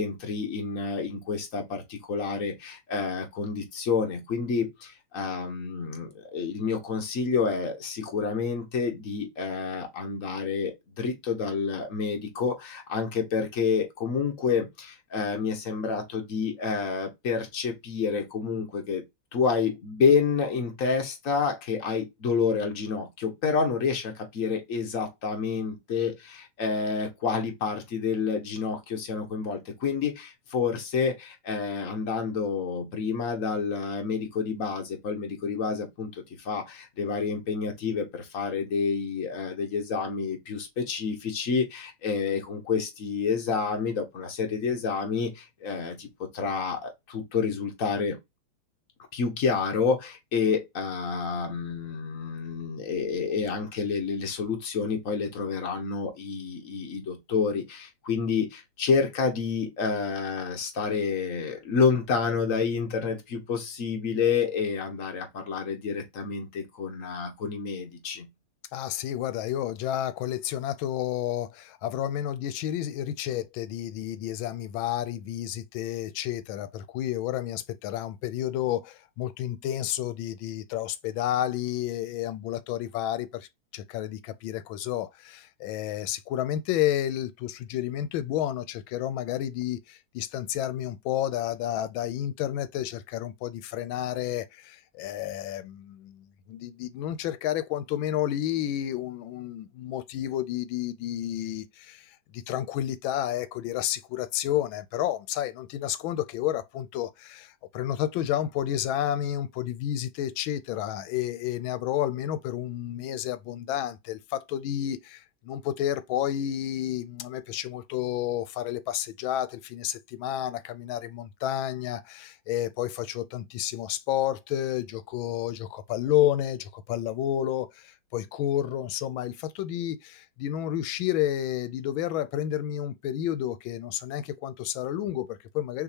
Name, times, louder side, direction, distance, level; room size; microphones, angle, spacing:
voice 1, 0.0-19.0 19.3-46.1 46.3-48.2 49.1-68.3, left 5 dB, 45° left, 1.6 m, -29 dB
voice 2, 68.7-83.5 83.7-135.8, left 12 dB, 90° left, 1.4 m, -30 dB
6.3 x 2.8 x 2.8 m
omnidirectional pair, 2.1 m